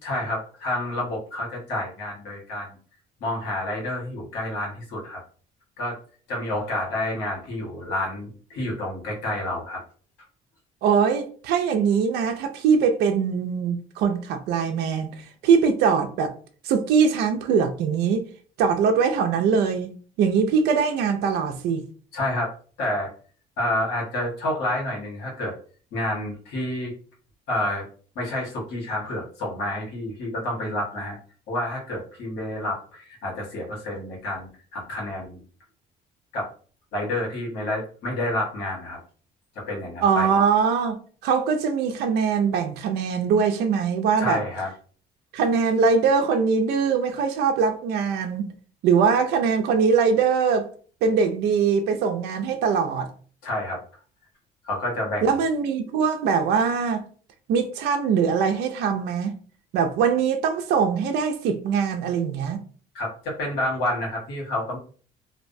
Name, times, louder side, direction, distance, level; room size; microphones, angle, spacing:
voice 1, 0.0-2.8 3.2-5.2 5.8-6.0 6.3-9.8 22.1-22.5 22.8-23.1 23.6-25.5 25.9-26.9 27.5-27.8 28.1-31.2 31.5-35.4 36.3-36.5 36.9-39.0 39.5-40.3 44.2-44.7 53.4-53.8 54.6-55.4 62.9-64.8, left 1 dB, 85° left, 1.3 m, -29 dB
voice 2, 10.8-16.3 16.6-18.3 18.6-21.8 40.0-41.0 41.2-44.4 45.3-48.4 48.8-50.7 51.0-53.1 55.2-57.0 57.5-59.3 59.7-62.6, right 6 dB, 75° right, 0.4 m, -22 dB
2.5 x 2.1 x 2.5 m
cardioid pair, 110°, 17 cm